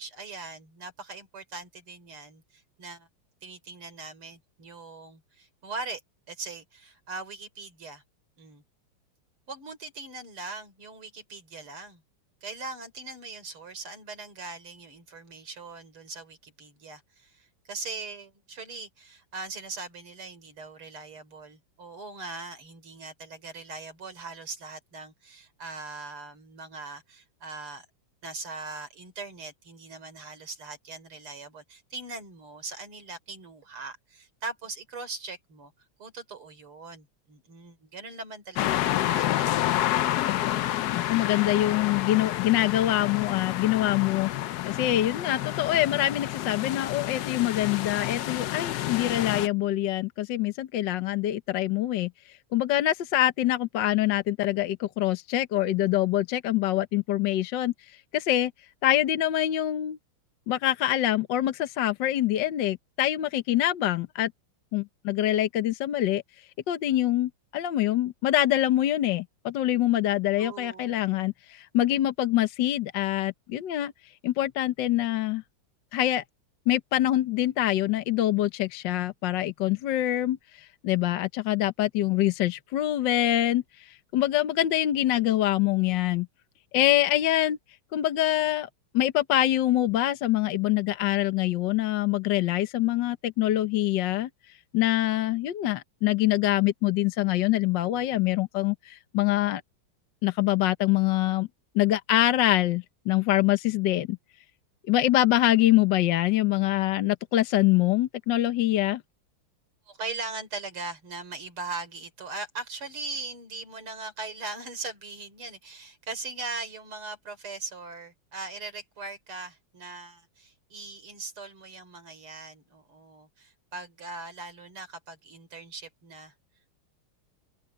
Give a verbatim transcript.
Ayan, napakaimportante din 'yan na tinitingnan namin yung kunwari, let's say, ah, Wikipedia, hmm. 'Wag mong titingnan lang yung Wikipedia lang. Kailangan tingnan mo yung source, saan ba nanggaling yung information dun sa Wikipedia. Kasi usually, ah, sinasabi nila hindi daw reliable. Oo nga, hindi nga talaga reliable halos lahat ng, ah, mga, ah, nasa internet, hindi naman halos lahat 'yan reliable. Tingnan mo saan nila kinuha, tapos i-cross check mo kung totoo 'yun. Mm, gano'n naman talaga. Maganda yung ginu ginagawa mo at ginawa mo. Kasi yun nga, totoo, eh, maraming nagsasabi na, "Oh, eto yung maganda, eto yung ay hindi reliable 'yan." Kasi minsan kailangan din i-try mo, eh. Kumbaga nasa sa atin na kung paano natin talaga iko-cross check or ido-double check ang bawat information. Kasi tayo din naman yung makakaalam or magsa-suffer in the end, eh. Tayo makikinabang at kung nag-rely ka din sa mali, ikaw din yung alam mo yun, madadala mo yun, eh. Patuloy mong madadala yun kaya Oo, kailangan maging mapagmasid at yun nga, importante na kaya may panahon din tayo na i-double check siya para i-confirm, 'di ba? At saka dapat yung research proven. Kumbaga maganda yung ginagawa mong 'yan. Eh, ayan, kumbaga maipapayo mo ba sa mga ibang nag-aaral ngayon na mag-rely sa mga teknolohiya na yun nga, na ginagamit mo din sa ngayon? Halimbawa, 'yan meron kang mga nakababatang mga nag-aaral ng pharmacist din. Iba ibabahagi mo ba 'yan, yung mga natuklasan mong teknolohiya? o kailangan talaga na maibahagi ito. A actually, hindi mo na nga kailangan sabihin 'yan, eh. Kasi nga yung mga professor, ah, ire-require ka na i-install mo yung mga 'yan, oo. 'Pag, ah, lalo na kapag internship na.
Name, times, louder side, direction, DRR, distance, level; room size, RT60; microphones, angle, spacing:
voice 1, 0.0-3.1 3.4-6.0 6.3-8.0 8.4-8.6 9.5-12.0 12.4-27.8 28.2-35.7 36.0-39.8 70.4-71.0 109.9-126.3, right 3 dB, 75° right, 5.0 m, -40 dB
sound 1, 38.6-49.5, left 14 dB, 90° left, 0.8 m, -29 dB
voice 2, 40.9-52.1 52.5-57.7 58.1-58.5 58.8-60.0 60.5-64.3 64.7-66.2 66.7-73.9 74.2-75.4 75.9-76.2 76.7-86.3 86.7-87.6 87.9-88.7 88.9-94.3 94.7-99.6 100.2-101.5 101.7-104.2 104.9-109.0, left 14 dB, 65° left, 1.4 m, -25 dB
open air
omnidirectional pair, 2.4 m